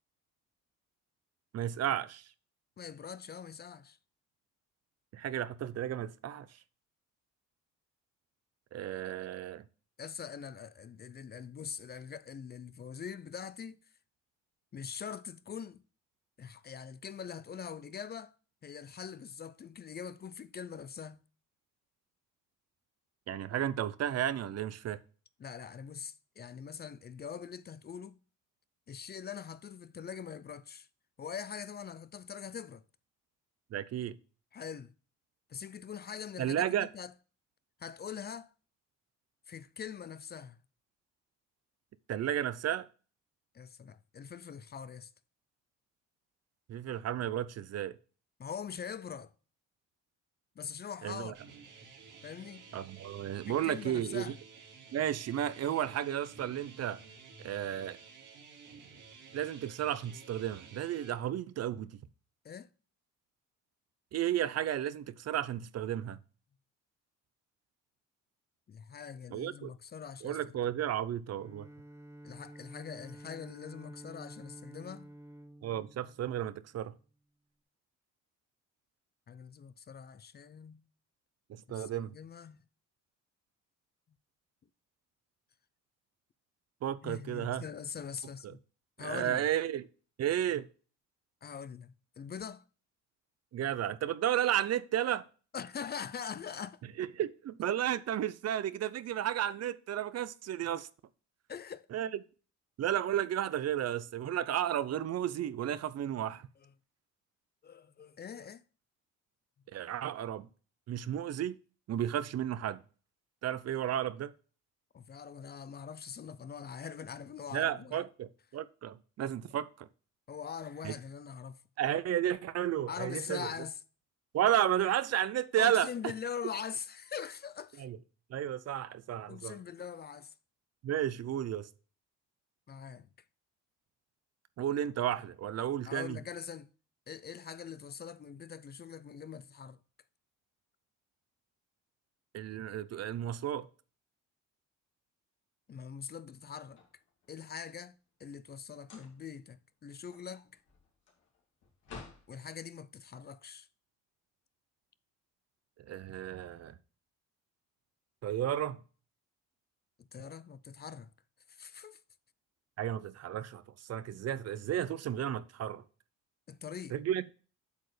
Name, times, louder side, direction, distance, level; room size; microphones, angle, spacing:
voice 1, 1.5-2.2 5.1-6.5 8.7-9.6 23.3-25.0 33.7-34.2 36.4-36.9 42.1-42.9 46.7-47.9 51.0-51.3 52.7-54.3 54.9-57.0 57.4-58.0 59.3-61.9 64.1-66.2 69.3-69.7 70.2-71.7 75.6-76.9 81.5-82.1 86.8-87.6 89.0-89.9 90.2-90.7 93.5-95.2 97.0-100.9 101.9-102.1 102.8-106.4 109.7-110.5 110.9-111.6 111.9-112.8 113.4-114.3 117.5-119.9 120.8-120.9 121.8-123.5 124.3-125.9 127.8-128.0 128.3-129.6 130.8-131.7 134.6-136.2 142.3-143.7 155.9-156.7 158.2-158.8 162.8-163.6 163.9-165.8 166.9-167.2, right 11 dB, 55° right, 0.6 m, -33 dB
voice 2, 2.8-4.0 10.0-13.8 14.7-15.8 16.4-18.3 18.6-21.2 25.4-28.2 28.9-30.9 31.2-32.8 34.5-34.9 35.5-37.1 37.8-38.5 39.5-40.6 43.5-45.1 48.4-49.3 50.6-51.4 52.2-52.7 53.5-54.4 62.4-62.7 68.7-70.6 72.2-75.1 79.3-80.8 81.7-82.6 87.0-88.6 89.0-89.5 91.4-92.6 95.5-96.8 101.5-101.9 105.6-105.8 106.6-106.7 107.6-108.6 114.9-118.0 120.3-121.6 122.9-123.8 125.6-127.9 129.3-130.3 132.7-133.1 135.8-136.7 137.1-139.8 145.7-146.8 147.3-147.9 148.2-150.6 152.3-153.7 160.0-161.1 161.5-162.0 166.5-167.0, left 7 dB, 35° left, 0.4 m, -43 dB
sound 1, 51.3-61.1, right 5 dB, 80° right, 2.2 m, -53 dB
Bowed string instrument, 71.3-76.9, right 1 dB, 10° right, 1.4 m, -51 dB
sound 2, 146.4-147.5 148.7-149.4 149.8-152.3, left 4 dB, 85° left, 2.6 m, -52 dB
8.1 x 6.6 x 3.3 m
cardioid pair, 90°, 30 cm